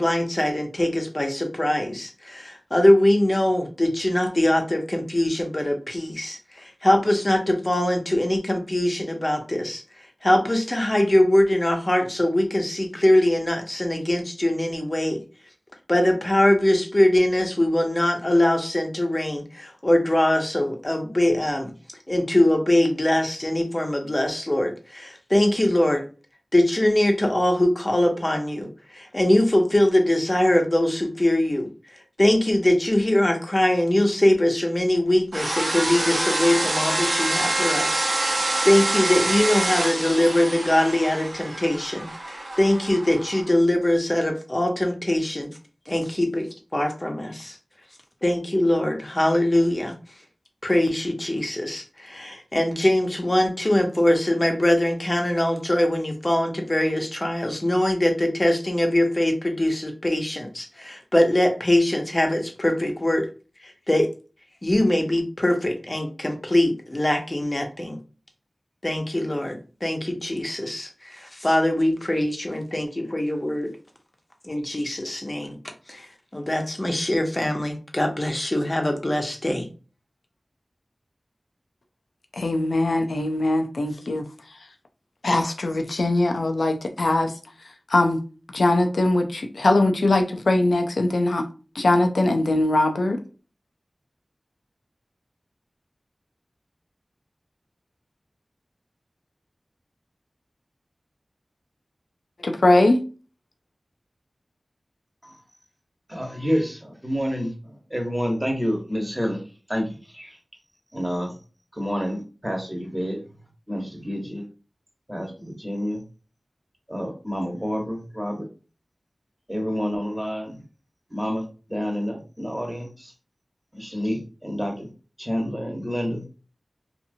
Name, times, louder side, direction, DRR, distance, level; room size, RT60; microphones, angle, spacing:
voice 1, 0.0-9.8 10.2-15.2 15.9-21.7 22.1-26.0 26.5-31.7 32.2-45.5 45.9-46.5 46.7-47.6 48.2-49.9 50.6-63.3 63.6-64.1 64.6-68.0 68.8-73.7 74.4-75.6 75.9-76.1 76.3-79.7, left 1 dB, 35° left, 3 dB, 0.7 m, -22 dB
sound 1, 35.3-43.4, right 2 dB, 85° right, 0.9 m, -26 dB
voice 2, 82.4-84.2 85.2-87.3 87.9-88.2 88.5-91.4 91.8-93.2 102.4-103.0, left 2 dB, 90° left, 5 dB, 0.4 m, -21 dB
voice 3, 106.1-109.4 109.7-110.4 110.9-111.4 111.7-113.2 113.7-114.4 115.1-116.0 116.9-118.5 119.5-120.6 121.1-123.1 123.7-124.9 125.2-126.2, equal, 10° right, 1 dB, 1.1 m, -28 dB
2.8 x 2.5 x 2.6 m, 0.35 s
wide cardioid pair, 45°, 0 cm